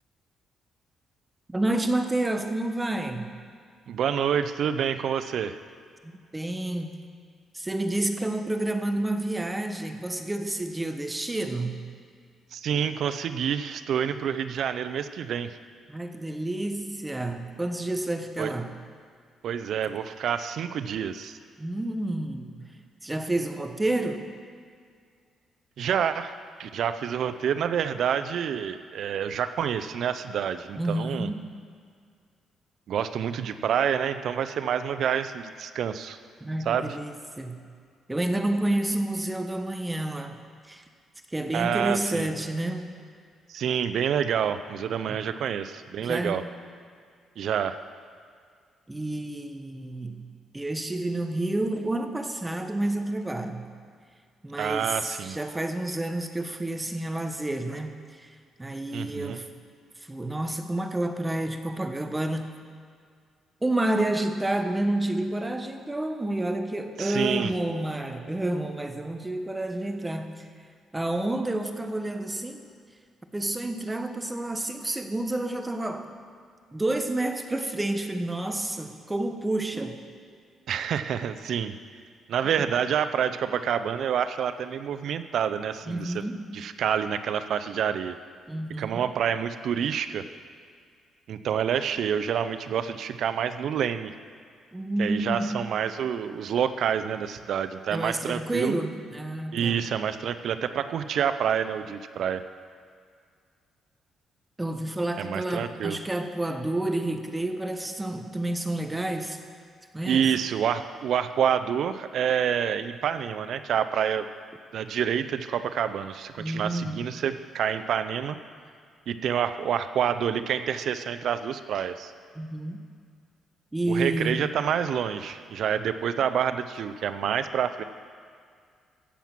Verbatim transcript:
Boa noite, Matheus. Como vai? Boa noite, tudo bem com você? Bem. Você me disse que estava programando uma viagem. Conseguiu decidir o destino? Sim, consegui. Estou indo para o Rio de Janeiro mês que vem. Ai, que delícia! Quantos dias você vai ficar Pois, lá? pois é, vou ficar cinco dias. Hum, você já fez o roteiro? Já, já fiz o roteiro. Na verdade, é, eu já conheço, né, a cidade. Então, Uhum. gosto muito de praia, né? Então vai ser mais uma viagem assim, de descanso, Ai, que sabe? delícia. Eu ainda não conheço o Museu do Amanhã lá. Diz que é bem Ah, sim. interessante, né? Sim, bem legal. Museu da Manhã já conheço. Bem legal. Já? Já. E eu estive no Rio o ano passado, mas a trabalho. Ah, Mas sim. já faz uns anos que eu fui assim a lazer, né? Aí eu Uhum. fui, nossa, como aquela praia de Copacabana, o mar é agitado, né? Não tive coragem, então, e olha que eu Sim. amo o mar, amo, mas eu não tive coragem de entrar. A onda, eu ficava olhando assim, a pessoa entrava, passava lá cinco segundos, ela já estava dois metros para frente. Falei, nossa, como puxa. Sim. Na verdade, a praia de Copacabana eu acho ela até meio movimentada, né? Assim, de, você- de Uhum, ficar ali naquela faixa de areia. Porque como é uma uhum. praia muito turística, então ela é cheia. Eu geralmente gosto de ficar mais no Leme, que aí já são Hum, mais o- os locais, né, da cidade. Então é é mais mais tranquilo. tranquilo? Ah, tá. E isso é mais tranquilo, até para curtir a praia, né? O dia de praia. Eu ouvi falar É que mais aquela, tranquilo. acho que a Arpoador e Recreio parece que são, também são legais. Você conhece? Isso, o, Ar, o Arpoador é em Ipanema, né? Que é a praia da direita de Copacabana. Se você continuar seguindo, Hum, você cai em Ipanema. E tem o, ar- o Arpoador ali, que é a interseção entre as duas praias. uhum. O Recreio já está E mais longe, já é depois da Barra da Tijuca, que é mais para frente.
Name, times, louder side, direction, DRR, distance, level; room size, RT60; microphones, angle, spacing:
voice 1, 1.5-3.4 6.0-7.0 7.5-11.8 15.9-18.7 21.6-22.7 23.0-24.2 30.8-31.4 36.4-37.6 38.1-40.4 40.7-40.8 41.3-42.9 45.1-45.2 46.0-46.4 48.9-50.3 50.5-53.7 54.4-58.3 58.6-59.5 60.0-62.5 63.6-70.4 70.9-72.6 73.3-76.1 76.7-80.0 85.9-86.5 88.5-89.1 94.7-95.7 97.9-99.8 104.6-109.4 109.9-110.3 116.4-117.0 122.3-122.8 123.7-124.4, right 1 dB, 15° right, 7 dB, 1.1 m, -29 dB
voice 2, 3.9-5.6 12.5-15.5 18.4-18.5 19.4-21.4 25.8-26.3 26.6-31.3 32.9-36.2 36.7-37.0 41.5-42.3 43.5-46.4 47.4-47.8 54.6-55.4 58.9-59.4 67.0-67.5 80.7-81.7 82.3-86.2 86.5-88.2 88.8-90.2 91.3-94.1 95.0-98.8 99.5-102.4 105.2-106.0 110.1-114.3 114.7-118.4 119.1-122.1 123.9-127.8, right 8 dB, 70° right, 11 dB, 0.6 m, -28 dB
15.5 x 7.4 x 6.0 m, 2.1 s
cardioid pair, 90°, 0 cm